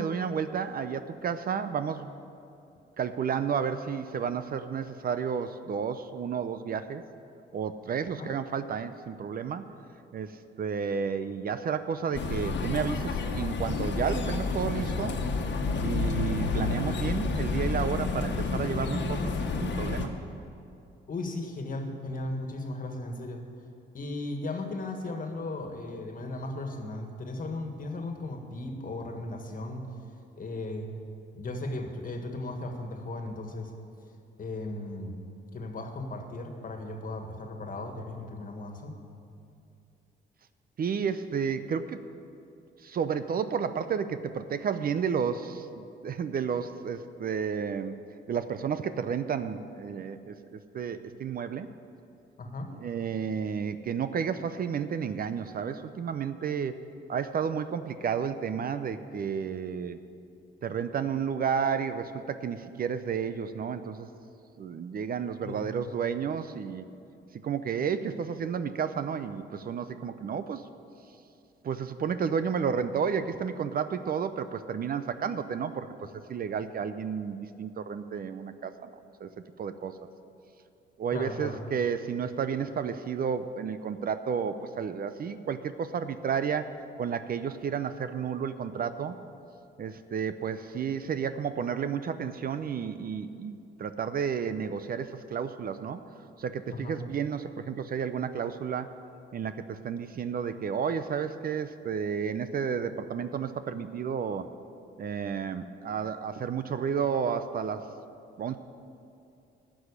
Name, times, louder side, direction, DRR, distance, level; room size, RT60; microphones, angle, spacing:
voice 1, 0.0-2.1 3.0-7.0 7.5-9.7 10.1-15.2 15.8-20.1 40.8-42.0 42.8-48.0 48.3-51.7 52.8-56.8 57.1-60.0 60.6-64.1 64.6-66.9 67.4-70.7 71.6-78.9 79.2-79.3 79.6-80.0 81.0-89.2 89.8-96.0 96.4-98.9 99.3-104.5 105.0-107.9 108.4-108.6, right 7 dB, 50° right, 11 dB, 0.6 m, -32 dB
sound 1, 12.1-20.1, left 3 dB, 65° left, 1.3 m, -30 dB
voice 2, 21.1-23.4 23.9-29.9 30.4-31.0 31.4-33.7 34.4-35.2 35.5-39.0 52.4-52.7 65.4-65.6 81.1-81.6 96.7-97.0, left 2 dB, 45° left, 4 dB, 1.8 m, -36 dB
13.5 x 6.3 x 9.9 m, 2.6 s
cardioid pair, 90°, 20 cm